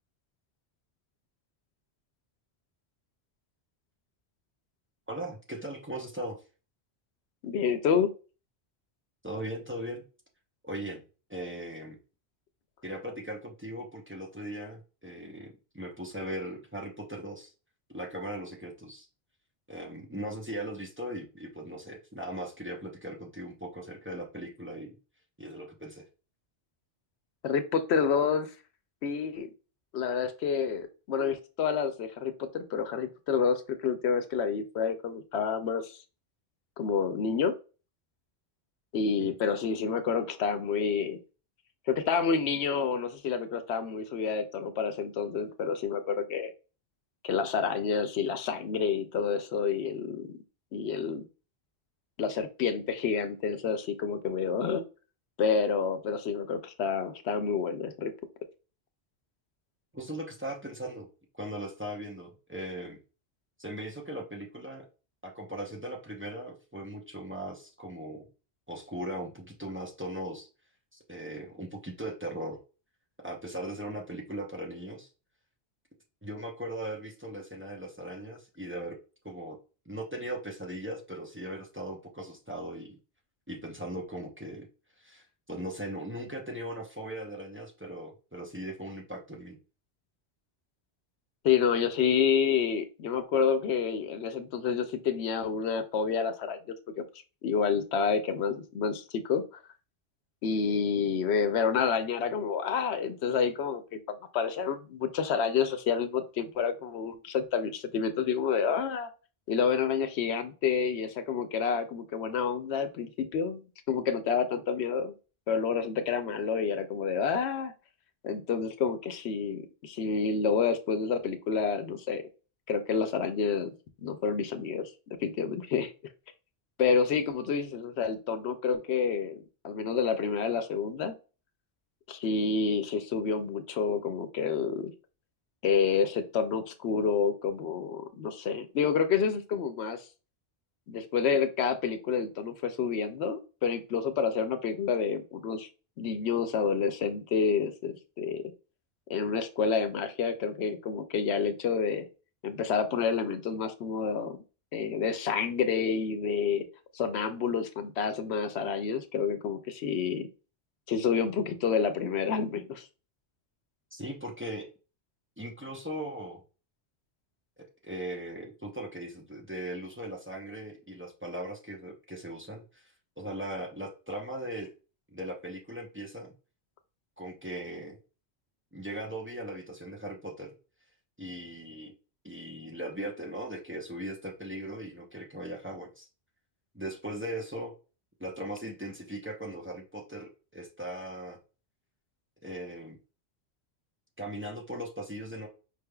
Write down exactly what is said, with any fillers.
Hola, ¿qué tal? ¿Cómo has estado? Bien, ¿y tú? ¿Todo bien? ¿Todo bien? Oye, eh, quería platicar contigo porque el otro día eh, me puse a ver Harry Potter dos, La Cámara de los Secretos. Em, no sé si ya lo has visto y, y pues no sé, nada más quería platicar contigo un poco acerca de la película y, y de lo que pensé. Harry Potter dos, sí, la verdad es que, bueno, he visto todas las de Harry Potter, pero Harry Potter dos creo que la última vez que la vi fue cuando estaba más como niño, y, pero sí, sí me acuerdo que estaba muy, creo que estaba muy niño, o no sé si la película estaba muy subida de tono para ese entonces, pero sí me acuerdo que, que las arañas y la sangre y todo eso, y el, y el la serpiente gigante, es así como que me dio, "Ah". pero, pero sí, me acuerdo que estaba, estaba muy buena Harry Potter. Justo es lo que estaba pensando cuando la estaba viendo. Eh, se me hizo que la película, a comparación de la primera, fue mucho más como oscura, un poquito más tonos, eh, un poquito de terror. A pesar de ser una película para niños, yo me acuerdo de haber visto la escena de las arañas y de haber como, no tenido pesadillas, pero sí haber estado un poco asustado y, y pensando como que, pues no sé, no, nunca he tenido una fobia de arañas, pero, pero sí dejó un impacto en mí. Sí, no, yo sí, yo me acuerdo que en ese entonces yo sí tenía una fobia a las arañas porque pues igual estaba de que más, más chico y ve- ver una araña era como, ah, entonces ahí como que cuando aparecieron muchas arañas así al mismo tiempo era como un sentami- sentimiento así como de, ah, y luego ver una araña gigante y esa como que era como que buena onda al principio, como que no te daba tanto miedo, pero luego resulta que era malo y era como de, ah, entonces como que sí, sí, luego después de esa película, no sé, creo que las arañas no fueron mis amigas, definitivamente. Pero sí, como tú dices, o sea, el tono creo que, al menos de la primera a la segunda, sí, sí subió mucho como que el, eh, ese tono oscuro, como, no sé. Digo, creo que eso es como más, después de cada película el tono fue subiendo, pero incluso para hacer una película de unos niños, adolescentes, este, en una escuela de magia, creo que como que ya el hecho de empezar a poner elementos más como de, de sangre y de sonámbulos, fantasmas, arañas, creo que como que sí, sí subió un poquito de la primera al menos. Sí, porque incluso eh, justo lo que dices, de- del uso de la sangre y las palabras que, que se usan, o sea, la, la trama de, de la película empieza con que llega Dobby a la habitación de Harry Potter y, y le advierte, ¿no? De que su vida está en peligro y no quiere que vaya a Hogwarts. Después de eso, la trama se intensifica cuando Harry Potter está... eh, caminando por los pasillos de, no-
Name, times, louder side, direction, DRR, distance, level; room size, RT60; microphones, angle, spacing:
voice 1, 5.1-6.4 9.2-10.0 10.6-11.0 11.3-12.0 12.8-17.5 17.9-19.1 19.7-25.0 25.4-26.0 39.2-39.3 59.9-61.1 61.4-63.0 63.6-64.9 65.2-68.3 68.7-70.5 70.9-72.6 73.2-75.1 76.2-79.0 79.2-79.6 79.9-83.0 83.5-84.7 85.0-89.6 163.9-164.7 165.4-166.4 167.8-172.8 173.2-174.7 175.1-176.3 177.2-178.0 178.7-180.5 181.2-181.9 182.2-186.1 186.7-187.7 188.2-191.4 192.4-193.0 194.2-195.5, right 1 dB, 15° right, 0 dB, 0.7 m, -39 dB
voice 2, 7.4-8.1 27.4-28.5 29.0-29.5 29.9-36.0 36.8-37.5 38.9-41.2 41.9-46.5 47.2-50.4 50.7-51.2 52.2-54.8 55.4-58.1 91.4-97.1 97.4-99.4 100.4-109.1 109.5-113.6 113.9-115.1 115.5-117.7 118.2-122.2 122.7-123.7 124.0-124.9 125.2-125.9 126.8-131.1 132.1-134.9 135.6-140.0 140.9-145.7 146.0-148.4 149.1-152.1 152.4-154.4 154.7-156.7 156.9-160.3 160.9-162.9, left 6 dB, 85° left, 10 dB, 0.9 m, -29 dB
4.8 x 3.4 x 2.2 m, 0.33 s
omnidirectional pair, 1.1 m